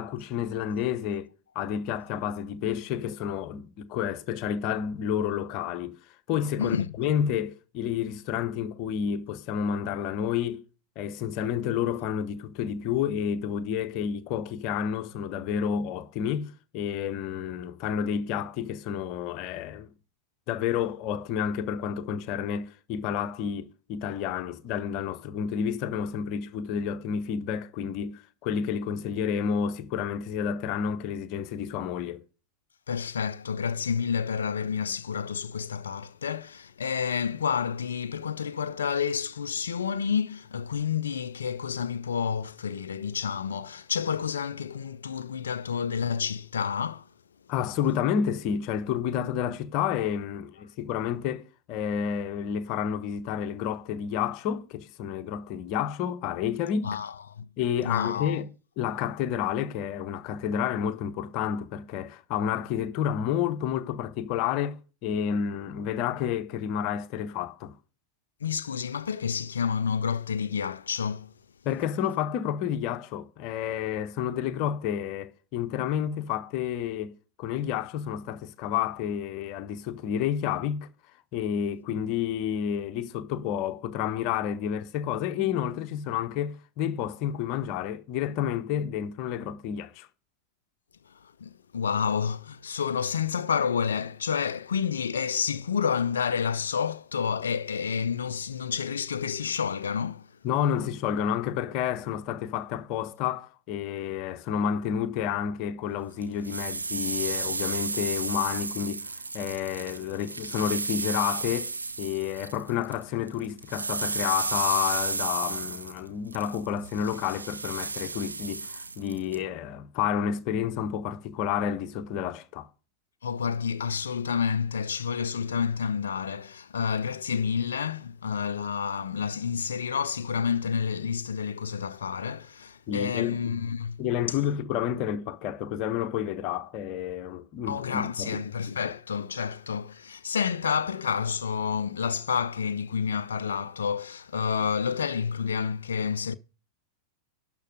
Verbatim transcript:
La cucina islandese ha dei piatti a base di pesce che sono co- specialità loro locali. Poi, Ok. secondariamente, i, i ristoranti in cui possiamo mandarla noi, eh, essenzialmente loro fanno di tutto e di più e devo dire che i cuochi che hanno sono davvero ottimi e mm, fanno dei piatti che sono eh, davvero ottimi anche per quanto concerne i palati italiani. Dal, dal nostro punto di vista abbiamo sempre ricevuto degli ottimi feedback, quindi quelli che li consiglieremo sicuramente si adatteranno anche alle esigenze di sua moglie. Perfetto, grazie mille per avermi assicurato su questa parte. Eh, guardi, per quanto riguarda le escursioni, eh, quindi che cosa mi può offrire, diciamo? C'è qualcosa anche con un tour guidato della città? Assolutamente sì, c'è il tour guidato della città e, mh, e sicuramente eh, le faranno visitare le grotte di ghiaccio, che ci sono le grotte di ghiaccio a Reykjavik, Wow, e wow. anche la cattedrale, che è una cattedrale molto importante perché ha un'architettura molto molto particolare e mh, vedrà che, che rimarrà esterrefatto. Mi scusi, ma perché si chiamano grotte di ghiaccio? Perché sono fatte proprio di ghiaccio, eh, sono delle grotte interamente fatte con il ghiaccio, sono state scavate al di sotto di Reykjavik e quindi lì sotto può- potrà ammirare diverse cose e inoltre ci sono anche dei posti in cui mangiare direttamente dentro nelle grotte di ghiaccio. Wow, sono senza parole, cioè quindi è sicuro andare là sotto e, e- e non, si- non c'è il rischio che si sciolgano? No, non si sciolgano anche perché sono state fatte apposta e sono mantenute anche con l'ausilio di mezzi eh, ovviamente umani, quindi eh, ri- sono refrigerate e è proprio un'attrazione turistica stata creata da, mm, dalla popolazione locale per permettere ai turisti di, di, eh, fare un'esperienza un po' particolare al di sotto della città. Oh, guardi, assolutamente, ci voglio assolutamente andare. Eh, grazie mille, eh, la, la inserirò sicuramente nelle liste delle cose da fare. Sì, gliel- Ehm, gliela includo sicuramente nel pacchetto, così almeno poi vedrà eh, un Oh, po' di grazie, perfetto, certo. Senta, per caso la spa che- di cui mi ha parlato, eh, l'hotel include anche un servizio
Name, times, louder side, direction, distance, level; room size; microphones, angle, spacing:
voice 1, 0.0-6.0 6.3-10.6 11.0-19.9 20.5-32.2 47.5-56.9 57.6-58.5 58.8-67.7 71.6-77.1 77.4-80.9 81.3-90.1 100.4-122.7 132.9-133.4 134.0-138.3, left 9 dB, 40° left, 0.9 m, -30 dB
voice 2, 6.6-6.9 32.9-47.1 56.8-57.5 57.8-58.4 68.4-71.3 91.1-100.3 123.2-134.4 137.7-146.3, left 7 dB, 70° left, 0.4 m, -29 dB
sound 1, 106.2-113.0 113.3-119.4, right 3 dB, 80° right, 0.9 m, -33 dB
11.5 x 5.3 x 4.9 m
figure-of-eight pair, 90°, 0 cm